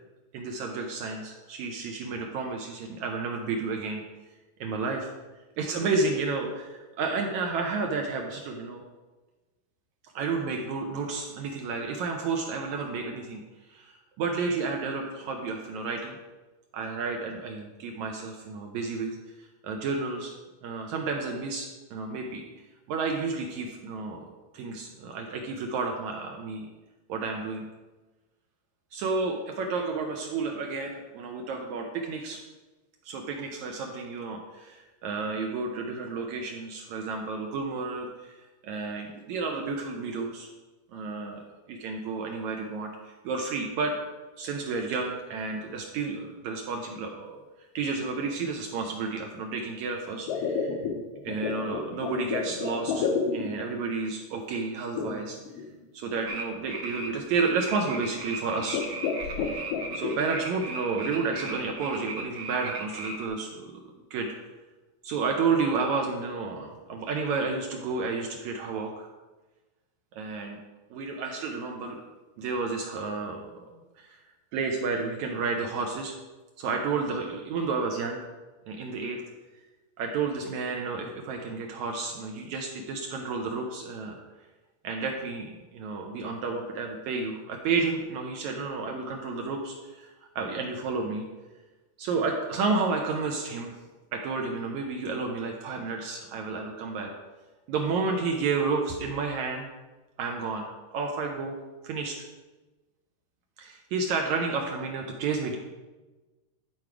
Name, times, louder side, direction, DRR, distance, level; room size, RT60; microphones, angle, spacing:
voice 1, 0.3-4.0 4.6-5.1 5.6-8.8 10.2-13.4 13.7-16.2 16.7-20.3 20.6-22.4 22.9-24.3 24.5-26.7 27.1-27.6 28.9-32.4 33.1-38.4 38.6-40.5 40.9-44.0 44.4-47.4 47.8-50.7 51.2-55.4 55.9-58.8 59.2-59.6 59.9-63.8 64.1-64.3 65.0-69.1 70.1-70.6 70.9-72.0 72.4-73.6 74.0-74.2 74.5-76.2 76.6-78.2 78.7-79.2 80.0-84.2 84.8-91.3 92.0-93.8 94.1-97.1 97.7-99.7 100.2-100.6 100.9-101.5 101.8-102.2 103.6-105.6, right 4 dB, 75° right, 2 dB, 1.8 m, -31 dB
Wobble Board, 50.2-53.8 55.0-55.6 56.3-56.4 57.0-57.3 57.9-58.2 58.6-60.2, left 5 dB, 70° left, 1.5 m, -30 dB
sound 1, 56.3-63.3, right 3 dB, 55° right, 1.7 m, -37 dB
10.5 x 4.6 x 4.9 m, 1.2 s
omnidirectional pair, 3.8 m